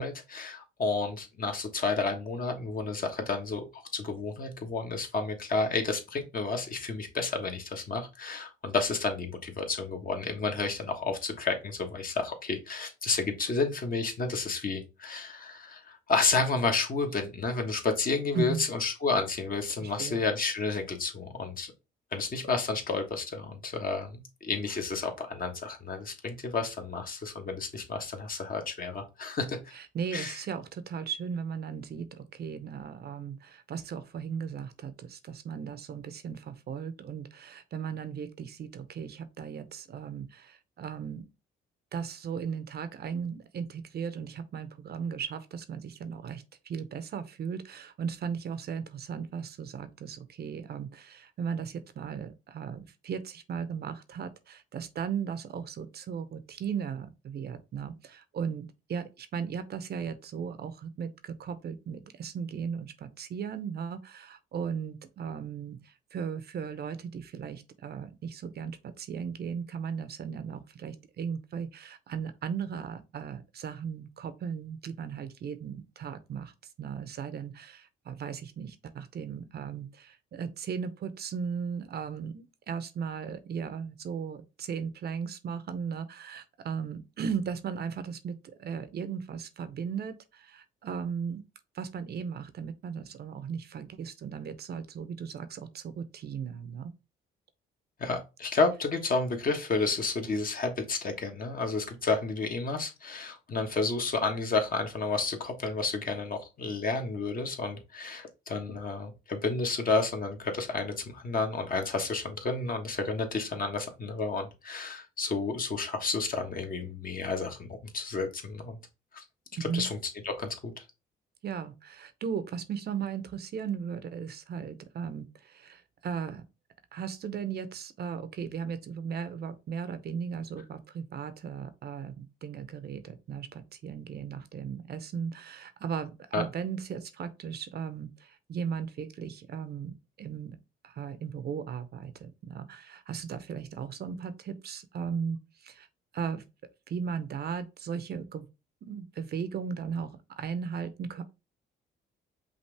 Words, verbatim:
Halt. Und nach so zwei, drei Monaten, wo 'ne Sache dann so auch zur Gewohnheit geworden ist, war mir klar: „Ey, das bringt mir was. Ich fühle mich besser, wenn ich das mache.“ Und das ist dann die Motivation geworden. Irgendwann höre ich dann auch auf zu tracken, so, weil ich sage: „Okay, das ergibt Sinn für mich“, ne? Das ist wie ach, sagen wir mal, Schuhe binden, ne? Wenn du spazieren gehen Mhm. willst und Schuhe anziehen willst, dann machst du Verstehe. ja die Schnürsenkel zu. Und wenn du's nicht machst, dann stolperst du. Und, äh, ähnlich ist es auch bei anderen Sachen, ne? Das bringt dir was, dann machst du's und wenn du's nicht machst, dann hast du halt schwerer. Ne, das ist ja auch total schön, wenn man dann sieht, okay, ne, ähm, was du auch vorhin gesagt hattest, dass man das so 'n bisschen verfolgt und wenn man dann wirklich sieht: „Okay, ich habe da jetzt, ähm, ähm, das so in den Tag ein integriert und ich habe mein Programm geschafft“, dass man sich dann auch echt viel besser fühlt. Und das fand ich auch sehr interessant, was du sagtest, okay, ähm, wenn man das jetzt mal, äh, vierzig Mal gemacht hat, dass dann das auch so zur Routine wird, ne? Und ja, ich meine, ihr habt das ja jetzt so auch mit gekoppelt mit Essen gehen und Spazieren, ne? Und, ähm, für für Leute, die vielleicht, äh, nicht so gern spazieren gehen, kann man das dann ja auch vielleicht irgendwie an andere, äh, Sachen koppeln, die man halt jeden Tag macht, ne? Es sei denn, äh, weiß ich nicht, nach dem, ähm, äh, Zähneputzen, ähm, erst mal, ja, so zehn Planks machen, ne? Ähm, dass man einfach das mit, äh, irgendwas verbindet, ähm, was man eh macht, damit man das dann auch nicht vergisst. Und dann wird's halt so, wie du sagst, auch zur Routine, ne? Ja, ich glaube, da gibt's auch 'n Begriff für, das ist so dieses Habit Stacking, ne? Also, es gibt Sachen, die du eh machst und dann versuchst du an die Sache einfach noch was zu koppeln, was du gerne noch lernen würdest und dann, äh, verbindest du das und dann gehört das eine zum anderen und eins hast du schon drin und das erinnert dich dann an das andere und so so schaffst du's dann irgendwie mehr Sachen umzusetzen und ich glaube, das Mhm. funktioniert auch ganz gut. Ja. Du, was mich noch mal interessieren würde, ist halt, ähm, äh, hast du denn jetzt äh, okay, wir haben jetzt über mehr über mehr oder weniger so über private, äh, Dinge geredet, ne, spazieren gehen nach dem Essen. Aber, äh, Ja. wenn's jetzt praktisch, ähm, jemand wirklich, ähm, im äh, im Büro arbeitet, ne? Hast du da vielleicht auch so 'n paar Tipps, ähm, äh, w wie man da solche Ge Bewegungen dann auch einhalten ka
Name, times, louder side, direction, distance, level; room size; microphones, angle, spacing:
voice 1, 0.0-21.7 22.1-29.8 30.1-30.4 98.0-118.8 119.1-119.2 119.6-120.0 120.2-120.7 136.3-136.4, left 4 dB, 45° left, 1.3 m, -31 dB
voice 2, 18.3-18.7 19.8-20.2 29.7-41.3 41.9-91.4 91.7-96.9 119.6-119.9 121.4-126.4 126.9-140.6 140.8-145.9 146.1-146.4 146.9-148.5 148.8-151.2, right 7 dB, 55° right, 0.6 m, -37 dB
5.5 x 2.6 x 3.3 m
cardioid pair, 90°, 20 cm